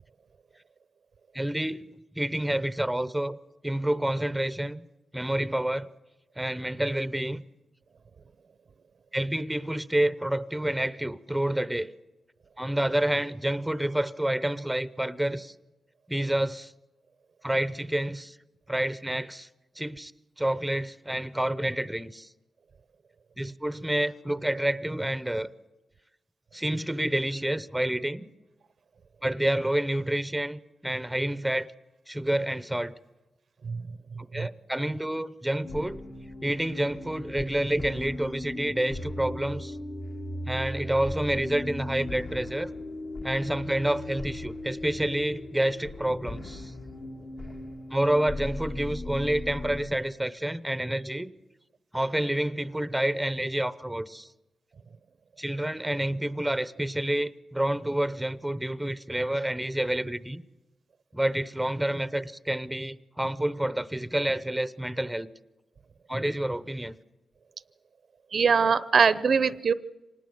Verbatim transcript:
Healthy eating habits are also improve concentration, memory power, and mental well-being, helping people stay productive and active throughout the day. On the other hand, junk food refers to items like burgers, pizzas, fried chickens, fried snacks, chips, chocolates, and carbonated drinks. These foods may look attractive and uh, seems to be delicious while eating, but they are low in nutrition and high in fat, sugar, and salt. Okay. Coming to junk food, eating junk food regularly can lead to obesity, digestive problems, and it also may result in the high blood pressure and some kind of health issue, especially gastric problems. Moreover, junk food gives only temporary satisfaction and energy, often leaving people tired and lazy afterwards. Children and young people are especially drawn towards junk food due to its flavor and easy availability, but its long term effects can be harmful for the physical as well as mental health. What is your opinion? Yeah, I agree with you.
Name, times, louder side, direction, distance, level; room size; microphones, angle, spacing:
voice 1, 1.3-1.8 2.2-3.4 3.6-4.9 5.1-5.9 6.4-7.4 9.1-11.9 12.6-15.5 16.1-16.7 17.4-18.4 18.7-19.5 19.8-20.1 20.4-22.3 23.4-25.5 26.5-28.3 29.2-31.7 32.1-32.9 34.2-36.0 36.4-39.8 40.4-42.7 43.2-46.7 47.9-51.3 51.9-54.3 55.4-60.4 61.1-65.3 66.1-67.0, right 1 dB, 5° right, 0.7 m, -28 dB
Cyberpunk Urban Walk, 35.6-49.8, left 1 dB, 65° left, 3.2 m, -38 dB
voice 2, 68.3-69.7, right 6 dB, 60° right, 0.7 m, -22 dB
25.0 x 19.0 x 8.0 m
cardioid pair, 90°, 0 cm